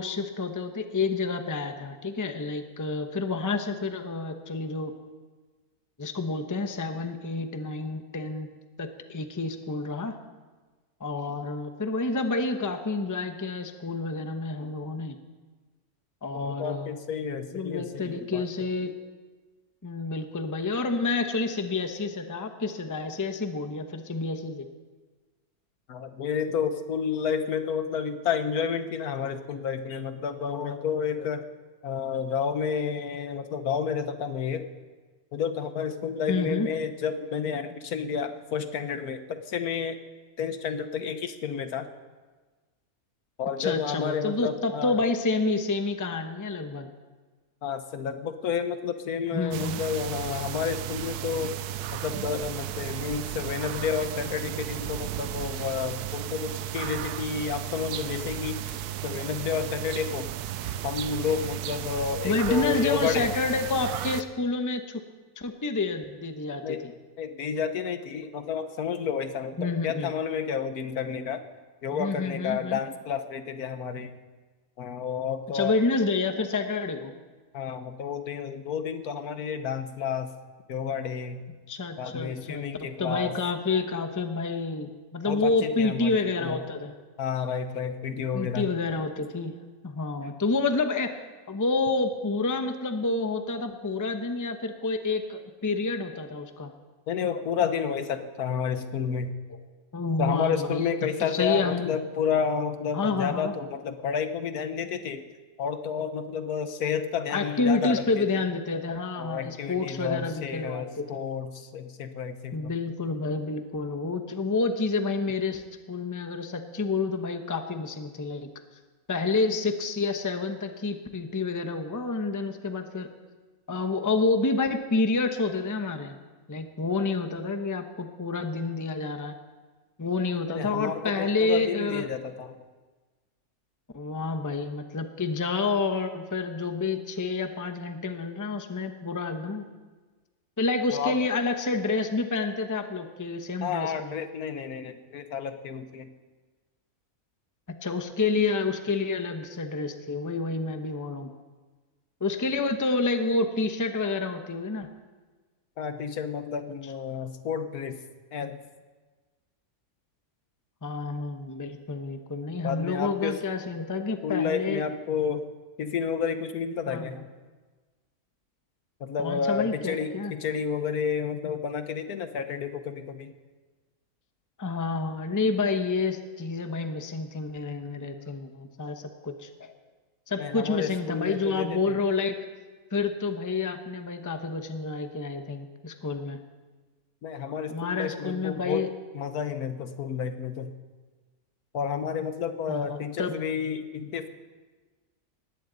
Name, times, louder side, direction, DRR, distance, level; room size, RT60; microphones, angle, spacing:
voice 1, 0.0-4.9 6.0-8.5 8.8-10.2 11.0-15.2 16.2-16.9 17.5-18.9 19.8-24.7 36.3-36.7 43.6-46.9 49.3-49.8 62.2-65.0 65.4-66.9 69.6-70.1 71.9-72.8 75.5-77.1 81.7-82.7 83.0-86.9 88.3-91.2 91.5-96.7 99.9-100.9 101.2-102.0 102.9-103.5 107.3-111.2 112.5-118.5 119.1-123.1 123.7-126.1 126.5-129.4 130.0-132.1 133.9-139.7 140.6-144.1 147.7-151.3 152.2-154.9 160.8-164.8 166.9-167.1 169.2-170.3 174.6-179.7 180.3-182.4 182.9-186.4 187.7-188.9 192.7-193.4, left 3 dB, 15° left, 7 dB, 0.7 m, -29 dB
voice 2, 16.3-18.4 25.9-31.5 31.8-34.7 35.3-40.0 40.4-41.9 43.4-45.0 47.6-51.6 51.9-60.3 60.8-63.3 66.6-66.9 67.2-71.5 71.8-74.1 74.8-75.7 77.5-80.3 80.7-81.4 82.0-83.4 85.2-86.6 87.2-88.7 97.1-99.3 100.2-105.3 105.6-108.3 109.1-112.7 130.5-132.5 140.9-141.2 143.6-146.1 155.8-158.0 158.3-158.6 162.6-163.4 164.2-165.5 165.8-167.2 169.0-173.3 180.4-182.0 187.2-188.9 189.1-190.8 191.7-194.3, left 7 dB, 75° left, 10 dB, 1.4 m, -31 dB
sound 1, 49.5-64.2, right 11 dB, 90° right, 1.2 m, -34 dB
19.5 x 15.5 x 4.0 m, 1.3 s
omnidirectional pair, 1.6 m